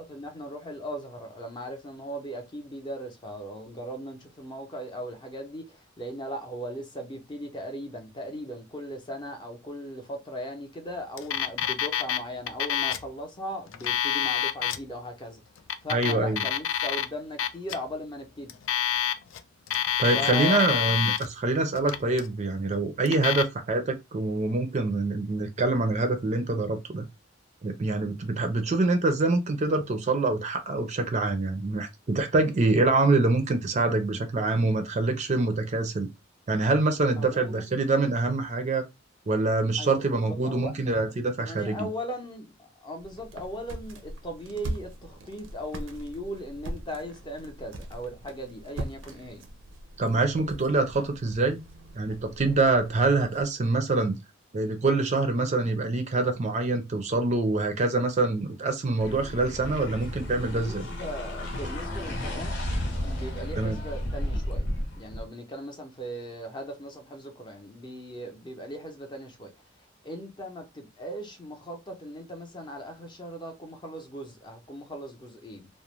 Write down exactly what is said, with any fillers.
ان احنا نروح الازهر لما عرفنا ان هو بي اكيد بيدرس، فجربنا نشوف الموقع او الحاجات دي، لقينا لا هو لسه بيبتدي تقريبا تقريبا كل سنة او كل فترة يعني كده، اول ما بدفعة معينة اول ما يخلصها بيبتدي مع دفعة جديدة وهكذا. فاحنا ايوه لا ايوه كان لسه قدامنا كتير عقبال ما نبتدي. طيب ف خلينا بس خلينا اسالك، طيب يعني لو اي هدف في حياتك، وممكن ن- نتكلم عن الهدف اللي انت ضربته ده، يعني بت- بتح- بتشوف ان انت ازاي ممكن تقدر توصل له او تحققه بشكل عام؟ يعني محت- بتحتاج ايه ايه العوامل اللي ممكن تساعدك بشكل عام وما تخليكش متكاسل؟ يعني هل مثلا الدافع الداخلي ده من اهم حاجة، ولا مش شرط ايوه يبقى بالظبط. موجود هو وممكن يبقى في دافع يعني خارجي؟ اولا اه بالظبط، اولا الطبيعي التخطيط او الميول ان انت عايز تعمل كذا او الحاجة دي ايا يكن ايه هي. طب معلش، ممكن تقول لي هتخطط ازاي؟ يعني التخطيط ده هل هتقسم مثلا لكل شهر مثلا يبقى ليك هدف معين توصل له وهكذا، مثلا وتقسم الموضوع خلال سنة، ولا ممكن تعمل ده ازاي؟ بالنسبة بالنسبة للقرآن بيبقى ليه تمام. حسبة تانية شوية. يعني لو بنتكلم مثلا في هدف مثلا حفظ القرآن بي بيبقى ليه حسبة تانية شوية. انت ما بتبقاش مخطط ان انت مثلا على اخر الشهر ده هتكون مخلص جزء هتكون مخلص جزئين،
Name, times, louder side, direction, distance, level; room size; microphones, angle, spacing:
voice 1, 0.1-15.4 15.8-18.5 20.1-20.9 37.2-37.8 39.8-40.7 41.4-49.5 59.8-60.0 60.5-62.6 63.0-64.6 65.0-69.5 70.0-75.7, equal, 25° left, 0.6 m, -38 dB
Alarm, 11.2-12.2 12.5-13.1 13.7-14.8 15.6-17.1 17.4-17.8 18.5-19.4 19.7-21.3 21.8-22.3 23.1-23.4, left 10 dB, 80° left, 0.4 m, -27 dB
voice 2, 15.9-16.4 20.0-27.0 27.6-36.1 36.5-38.8 39.3-41.9 50.0-51.6 52.0-54.2 54.5-60.9 63.6-63.8, right 3 dB, 35° right, 0.5 m, -25 dB
sound 1, 43.0-53.5, right 1 dB, 85° right, 0.5 m, -41 dB
sound 2, 59.0-65.3, left 1 dB, 65° left, 0.8 m, -33 dB
2.5 x 2.0 x 3.0 m
head